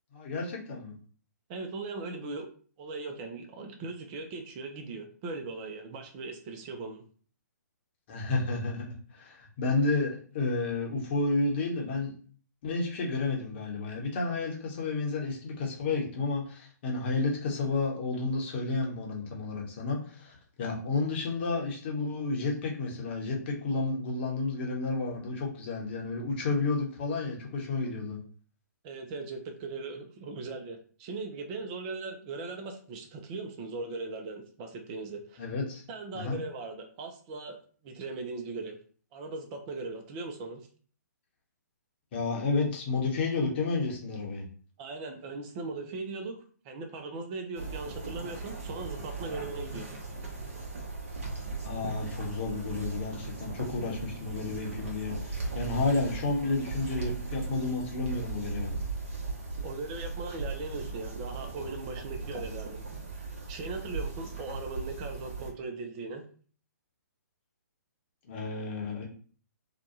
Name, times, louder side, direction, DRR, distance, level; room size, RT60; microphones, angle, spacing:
voice 1, 0.1-0.9 8.1-12.1 12.6-28.2 35.4-35.8 36.1-36.4 42.1-44.4 51.6-58.8 68.2-69.1, left 3 dB, 40° left, -1 dB, 0.9 m, -31 dB
voice 2, 1.5-2.5 2.8-7.0 28.8-35.4 35.9-37.6 37.8-38.8 39.1-40.6 44.8-46.4 46.6-50.0 59.6-62.8 63.1-66.2, right 3 dB, 25° right, 4 dB, 0.4 m, -39 dB
sound 1, 47.6-65.5, right 3 dB, 45° right, 0.9 m, -38 dB
2.6 x 2.2 x 2.6 m, 0.42 s
figure-of-eight pair, 130°, 10 cm